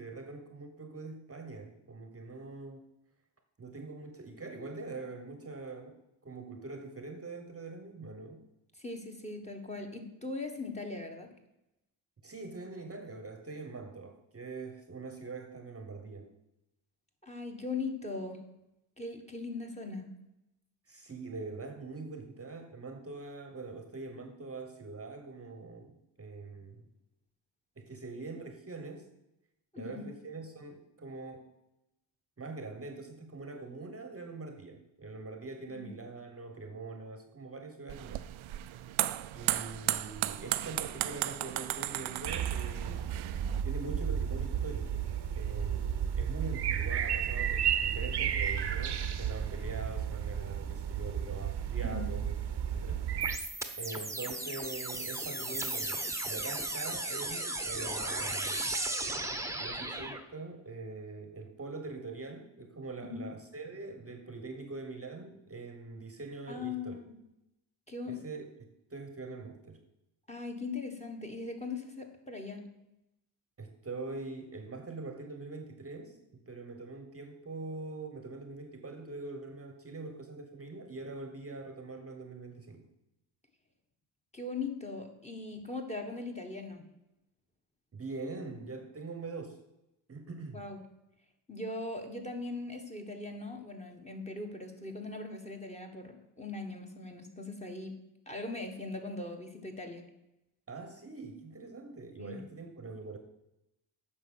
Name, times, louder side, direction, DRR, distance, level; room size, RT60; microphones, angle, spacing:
voice 1, 0.0-2.9 3.6-8.4 12.2-16.3 20.9-26.9 27.8-29.1 29.8-31.5 32.4-38.3 38.6-38.9 39.3-43.0 43.6-53.1 53.8-58.7 59.6-67.0 68.0-68.5 68.9-69.8 73.6-82.9 87.9-89.6 90.1-90.6 100.7-103.2, right 3 dB, 30° right, 6 dB, 1.1 m, -43 dB
voice 2, 8.8-11.3 17.2-18.4 19.0-20.1 29.7-30.1 35.7-35.9 51.8-52.0 63.0-63.3 66.5-67.1 67.9-68.2 70.3-72.7 84.3-86.9 90.5-90.8 91.5-98.0 98.2-100.0 102.2-102.4, left 3 dB, 15° left, 5 dB, 1.5 m, -40 dB
sound 1, 37.9-43.6, right 14 dB, 80° right, 0.6 m, -35 dB
sound 2, 42.3-53.4, right 8 dB, 55° right, 0.9 m, -33 dB
ray gun noise, 53.2-60.2, right 2 dB, 5° right, 1.1 m, -35 dB
9.3 x 6.2 x 6.4 m, 0.90 s
cardioid pair, 95°, 48 cm